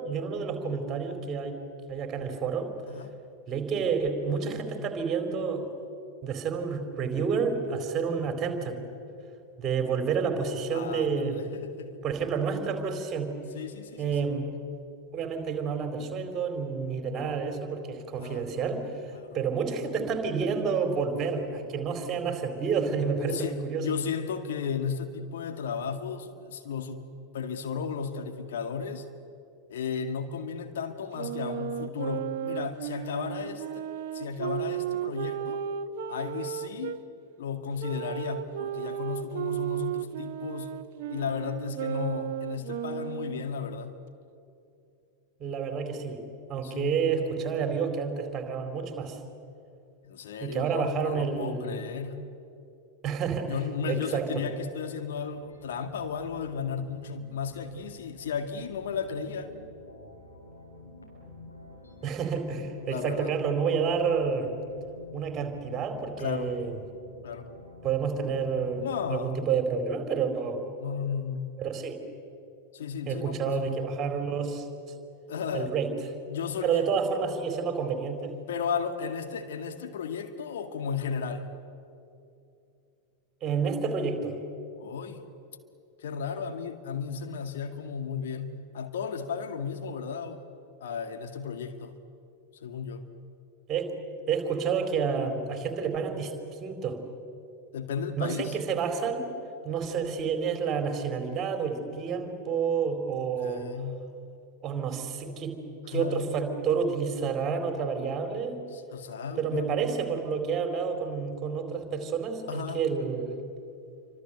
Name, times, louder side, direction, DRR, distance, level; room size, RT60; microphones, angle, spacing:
voice 1, 0.0-1.6 1.9-2.7 3.5-5.7 6.2-8.8 9.6-11.4 12.0-13.3 14.0-14.5 15.1-23.9 45.4-46.2 46.5-49.2 50.4-51.9 53.0-53.6 53.9-54.3 62.0-64.5 65.1-66.7 67.8-70.6 71.6-72.0 73.1-74.7 75.5-75.9 76.6-78.3 83.4-84.4 93.7-93.9 94.3-96.3 96.6-97.0 98.2-99.3 99.6-103.7 104.6-105.6 105.9-108.6 109.4-113.3, right 6 dB, 25° right, 6 dB, 4.3 m, -29 dB
voice 2, 10.7-12.0 13.5-14.2 17.1-17.4 18.2-18.8 19.1-19.4 23.3-29.1 29.7-35.6 36.1-37.0 37.4-40.7 41.1-44.0 46.6-47.0 50.0-52.2 53.1-59.5 62.9-63.3 66.2-66.5 67.2-67.5 68.8-69.5 70.8-71.6 72.7-74.0 75.3-75.7 76.3-76.9 78.5-81.5 84.8-85.2 86.0-90.4 90.8-92.0 92.6-93.1 97.7-98.6 103.1-104.1 105.9-106.3 108.7-109.7 112.5-112.8, left 6 dB, 60° left, 6 dB, 2.0 m, -34 dB
Wind instrument woodwind instrument, 31.1-37.0 37.8-43.5, right 9 dB, 50° right, 0.9 m, -34 dB
sound 1, 54.5-69.1, left 2 dB, 80° left, 7.0 m, -50 dB
28.5 x 25.0 x 8.3 m, 2.6 s
figure-of-eight pair, 90°, 0 cm